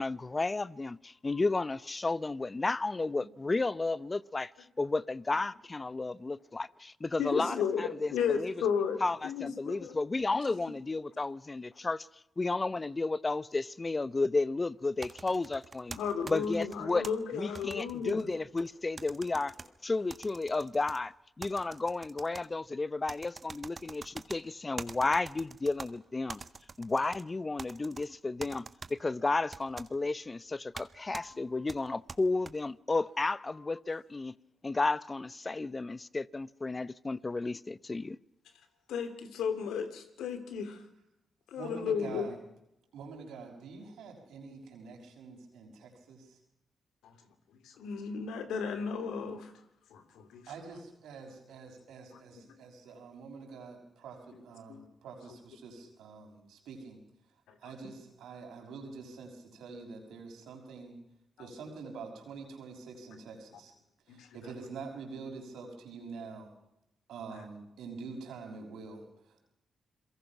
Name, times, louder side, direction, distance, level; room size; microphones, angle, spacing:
voice 1, 0.0-4.5 4.8-8.5 9.0-12.1 12.4-16.0 16.2-17.0 17.3-19.5 19.8-26.4 26.8-34.3 34.6-38.2, left 3 dB, 35° left, 0.8 m, -32 dB
voice 2, 7.2-9.0 9.2-9.9 15.9-18.2 38.9-40.8 41.5-42.3 47.0-47.1 47.8-49.5 49.9-50.4 54.7-54.8 64.1-64.3, left 6 dB, 80° left, 2.9 m, -33 dB
sound 1, 15.0-17.1 17.6-18.7 19.0-19.7 20.1-21.0 21.4-22.5 23.1-24.4 24.8-25.9 26.3-27.2 27.6-28.1 28.4-28.9 29.5-29.9 30.8-30.9 31.1-31.3 31.7-32.5, right 4 dB, 45° right, 1.5 m, -45 dB
voice 3, 41.5-42.4 42.9-46.4 50.5-57.0 57.6-61.0 61.4-63.7 64.1-66.5 67.1-69.4, right 4 dB, 80° right, 5.9 m, -46 dB
27.5 x 22.5 x 6.0 m
hypercardioid pair, 40°, 0 cm